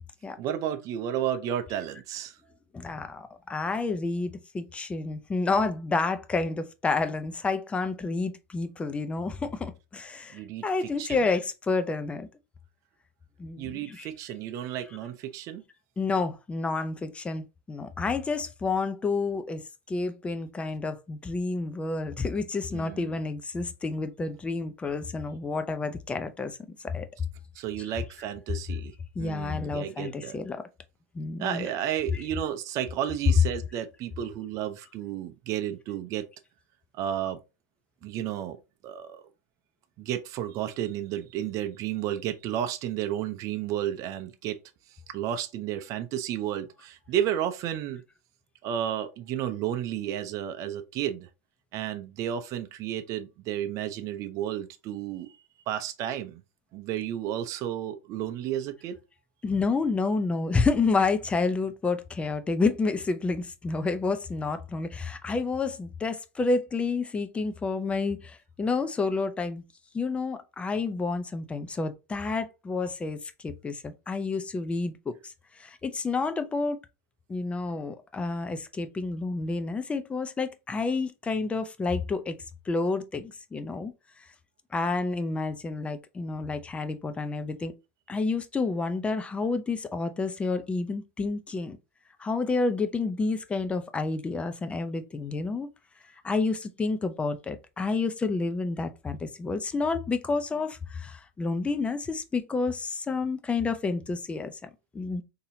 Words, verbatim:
Yeah. What about you? What about your talents? Now, I read fiction, not that kind of talents. I can't read people, you know. You read I think you're fiction. expert in it. You read fiction. You don't like non-fiction? No, non-fiction. No, I just want to escape in kind of dream world, which is not even existing with the dream person or whatever the characters inside. So you like fantasy. Yeah, I Hmm, okay, love I get fantasy that. a lot. I, Mm. I, you know, psychology says that people who love to get into get, uh, you know, uh, get forgotten in the in their dream world, get lost in their own dream world, and get lost in their fantasy world. They were often, uh, you know, lonely as a as a kid, and they often created their imaginary world to pass time. Were you also lonely as a kid? No, no, no. My childhood was chaotic with my siblings. No, I was not lonely. I was desperately seeking for my, you know, solo time. You know, I want some time. So that was escapism. I used to read books. It's not about, you know, uh, escaping loneliness. It was like I kind of like to explore things, you know and imagine, like you know like Harry Potter and everything. I used to wonder how these authors are even thinking, how they are getting these kind of ideas and everything you know I used to think about it. I used to live in that fantasy world. It's not because of loneliness, it's because some kind of enthusiasm.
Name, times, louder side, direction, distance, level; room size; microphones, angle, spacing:
voice 1, 0.4-2.4 10.3-10.6 11.0-11.2 13.6-15.6 22.7-23.1 27.5-30.4 31.4-36.3 36.9-37.4 38.0-38.6 38.8-39.3 40.0-44.6 45.1-48.0 48.6-51.3 51.7-55.3 55.7-56.4 56.7-59.0, right 10 dB, 45° right, 0.6 m, -32 dB
voice 2, 2.7-12.3 13.4-14.1 16.0-27.1 27.8-27.9 29.2-30.6 31.1-31.7 59.4-69.6 69.9-76.8 77.3-82.4 82.7-83.9 84.7-87.7 88.1-91.8 92.2-95.7 96.2-105.2, left 3 dB, 15° left, 0.5 m, -29 dB
3.9 x 2.8 x 2.7 m
hypercardioid pair, 115°, 8 cm